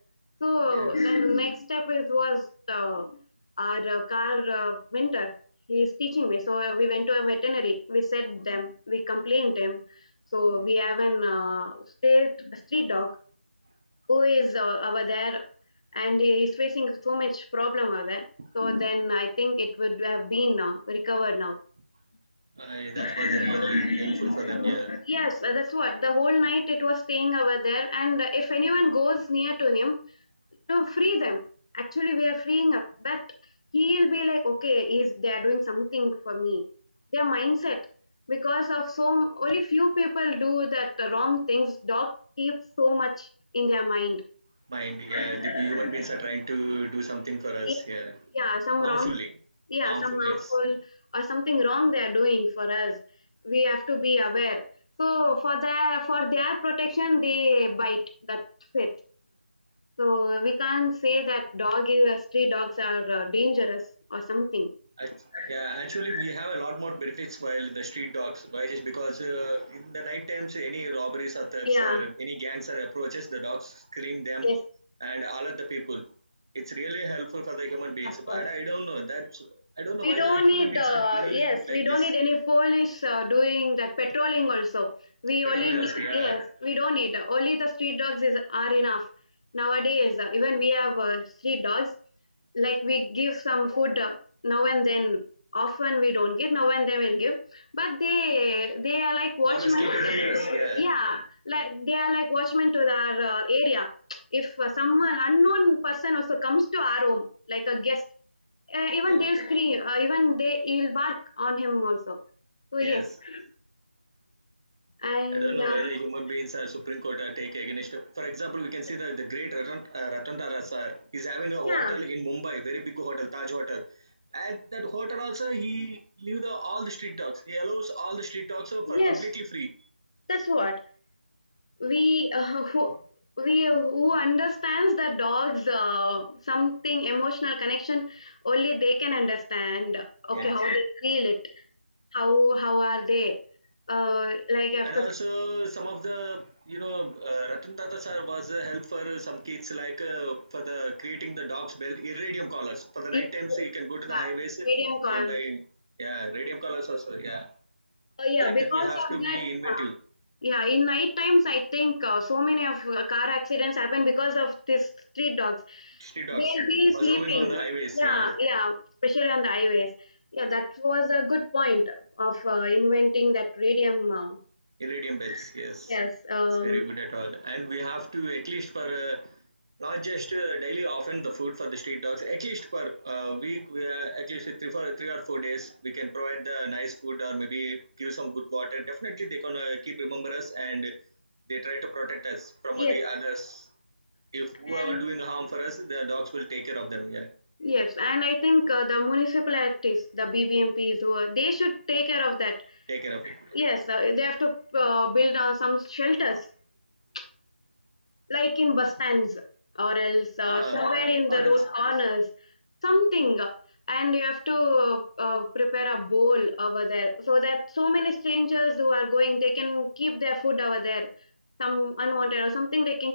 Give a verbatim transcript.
So then next step is was the our uh, car uh, mentor. He is teaching me. So uh, we went to a veterinary. We said them. We complained him. So we have an uh, street street dog who is uh, over there, and he is facing so much problem over there. So then I think it would have been now recovered now. Uh, that was really painful for them. Yeah. Yes, uh, that's what. The whole night it was staying over there, and uh, if anyone goes near to him, to free them. Actually, we are freeing up, but he'll be like, okay, is they are doing something for me? Their mindset, because of so only few people do that uh, wrong things. Dog keeps so much in their mind. Mind, yeah. The human beings are trying to do something for us. Yeah. Yeah, some wrong. Harmfully. Yeah, some Harmful, yes. harmful or something wrong they are doing for us. We have to be aware. So for their for their protection, they bite that fit. So we can't say that dog is uh, stray dogs are uh, dangerous or something. Act- Yeah, actually, we have a lot more benefits while the street dogs. Why? Just because uh, in the night times, any robberies or thefts or Yeah. any gangs or approaches, the dogs screen them Yes. and all of the people. It's really helpful for the human beings. Of But course. I don't know that. I don't know We why the don't human need, beings are uh, really yes, we like don't need this. any police uh, doing that patrolling also. We only Patrolling us, need, yeah. yes, we don't need. Only the street dogs is are enough. Nowadays, uh, even we have uh, street dogs, like we give some food uh, now and then. Often we don't give, now and then we'll give. But they they are like Always watchmen. keep it us, yeah. Yeah, like they are like watchmen to our uh, area. If uh, someone unknown person also comes to our home, like a guest, uh, even they'll Okay. scream, uh, even they will bark on him also. So yes, Yes. I don't and know uh, whether human beings are Supreme Court are take against. For example, we can see that the great Ratan, uh, Ratan Tata sir is having a yeah, hotel in Mumbai, very big hotel, Taj Hotel. At that hotel also, he leave the all the street dogs. He allows all the street dogs for yes, completely free. that's what we uh, who we who understands the dogs uh, something emotional connection, only they can understand. Okay, how Yes. they feel it, how how are they, uh, like And after also some of the you know uh, Ratan Tata sir was a help for some kids like uh, for the creating the dogs bell iridium collars for the night times you can go to the yeah, highways medium and call. buy yeah radium collars also yeah Uh, yeah, like that we because have of to that, be uh, inventive. yeah, in night times, I think uh, so many of uh, car accidents happen because of these street dogs. Street dogs They'll be was roaming on sleeping. the highways. Yeah. Yeah, yeah, especially on the highways. Yeah, that was a good point of uh, inventing that radium. Uh, Iridium bells, yes. yes. It's very Um, good at all. And we have to, at least for uh, not just uh, daily often the food for the street dogs, at least for uh, week, uh, at least three, four, three or four days, we can provide the nice food or maybe give some good water. Definitely they gonna keep remember us and they try to protect us from yes. the others. If whoever And doing harm for us, the dogs will take care of them. Yeah. yes, and I think uh, the municipalities, the B B M Ps, who are- they should take care of that. Take care of it. Yes, uh, they have to uh, build uh, some shelters, like in bus stands or else uh, Uh, somewhere in the or road else, corners, something. And you have to uh, prepare a bowl over there so that so many strangers who are going, they can keep their food over there. Some unwanted or something, they can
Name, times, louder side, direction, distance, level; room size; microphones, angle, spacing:
voice 1, 0.4-3.1 3.6-5.3 5.7-9.8 10.3-13.1 14.1-15.4 15.9-18.2 18.5-21.6 23.0-30.0 30.7-31.4 31.7-33.2 33.7-36.6 37.1-37.8 38.3-43.3 43.5-44.2 45.1-46.2 47.7-47.8 48.3-49.1 49.7-50.8 51.1-53.0 53.4-54.6 55.0-58.0 58.3-58.4 58.7-58.9 60.0-63.8 64.1-64.7 65.3-65.5 66.1-66.2 71.7-72.1 74.4-74.6 78.0-78.4 80.0-84.9 85.2-89.0 89.5-91.9 92.5-94.2 94.4-95.2 95.5-103.9 104.3-108.0 108.7-112.2 112.7-113.4 115.0-115.9 121.6-122.0 128.9-129.2 130.3-130.8 131.8-132.9 133.4-141.4 142.1-143.4 143.9-145.1 153.1-153.2 153.5-153.6 154.1-154.3 154.6-155.4 158.2-159.9 160.4-164.9 165.1-166.0 166.3-167.7 167.9-168.8 169.0-169.9 170.3-174.4 175.3-175.4 175.9-176.9 192.8-192.9 194.7-195.1 197.6-202.6 203.2-206.4 207.1-207.2 208.3-209.4 209.8-212.3 212.8-213.5 213.9-221.1 221.6-223.1, left 2 dB, 30° left, 0.8 m, -25 dB
voice 2, 22.6-24.9 44.7-48.2 48.8-49.3 49.8-50.5 65.0-65.2 65.5-74.5 75.0-76.1 76.5-82.0 85.4-86.4 99.5-100.9 109.1-109.2 112.8-113.2 115.3-123.8 124.3-129.7 140.3-140.5 144.8-154.7 155.1-155.6 156.0-157.5 158.4-160.0 166.0-166.5 166.9-168.3 174.8-176.0 176.6-179.4 179.8-190.9 191.5-193.7 194.3-197.3 202.9-203.6 210.5-210.9 211.3-211.5, right 2 dB, 20° right, 0.5 m, -33 dB
10.0 x 4.4 x 2.3 m
figure-of-eight pair, 175°, 6 cm